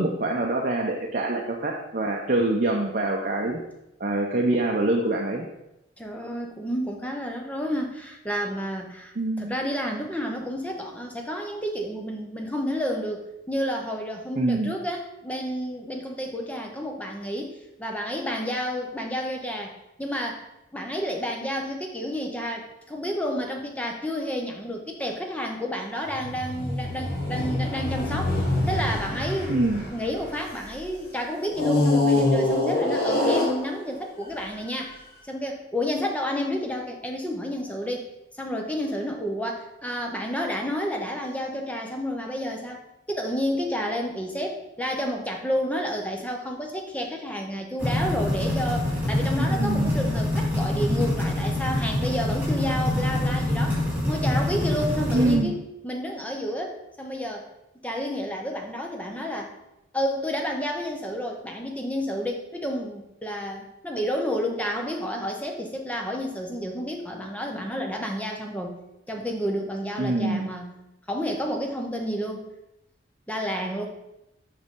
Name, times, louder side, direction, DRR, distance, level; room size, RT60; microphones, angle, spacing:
voice 1, 0.0-3.6 4.0-5.5 9.2-9.5 14.4-14.7 29.5-29.8 49.4-50.0 55.1-55.6 70.0-70.5, right 2 dB, 45° right, 0 dB, 0.6 m, -25 dB
voice 2, 6.0-13.2 13.5-20.5 20.7-35.0 35.3-42.8 43.1-53.8 54.1-57.5 57.8-59.5 59.9-68.8 69.1-70.7 71.1-72.4 73.3-73.9, equal, 5° left, 2 dB, 0.7 m, -30 dB
sound 1, 26.1-30.8 31.5-34.0 34.7-34.9, left 2 dB, 50° left, 1.6 m, -25 dB
sound 2, 47.8-55.3, left 1 dB, 10° right, 2.2 m, -25 dB
6.5 x 5.1 x 3.7 m, 0.89 s
head